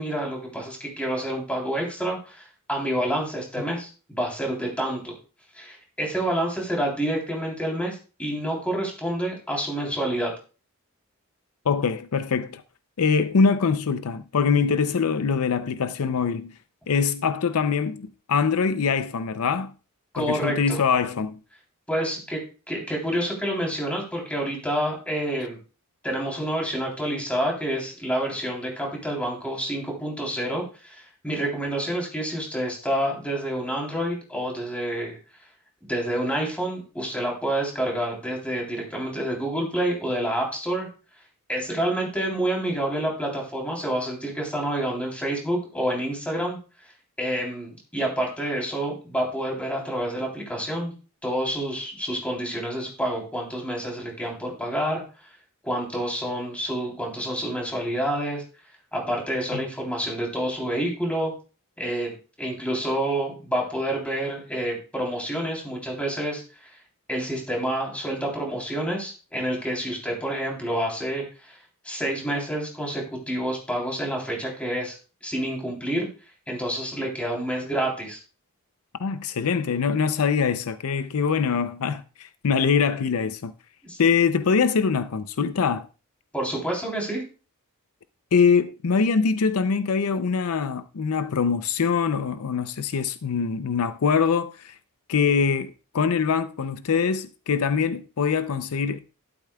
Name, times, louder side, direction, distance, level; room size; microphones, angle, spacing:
voice 1, 0.0-5.1 5.5-10.3 20.1-20.8 21.9-25.6 26.0-35.2 35.8-40.9 41.5-46.6 47.2-50.9 51.2-55.0 55.6-58.4 58.9-61.3 61.8-66.4 67.1-71.6 71.8-74.9 75.2-76.1 76.5-78.2 83.8-84.0 86.3-87.2, right 1 dB, 5° left, 3.3 m, -28 dB
voice 2, 11.7-12.6 13.0-16.5 16.9-19.7 20.2-21.4 59.5-59.7 79.0-83.5 84.0-85.9 88.3-94.7 95.1-99.0, left 5 dB, 80° left, 0.5 m, -23 dB
12.0 x 11.5 x 2.3 m
head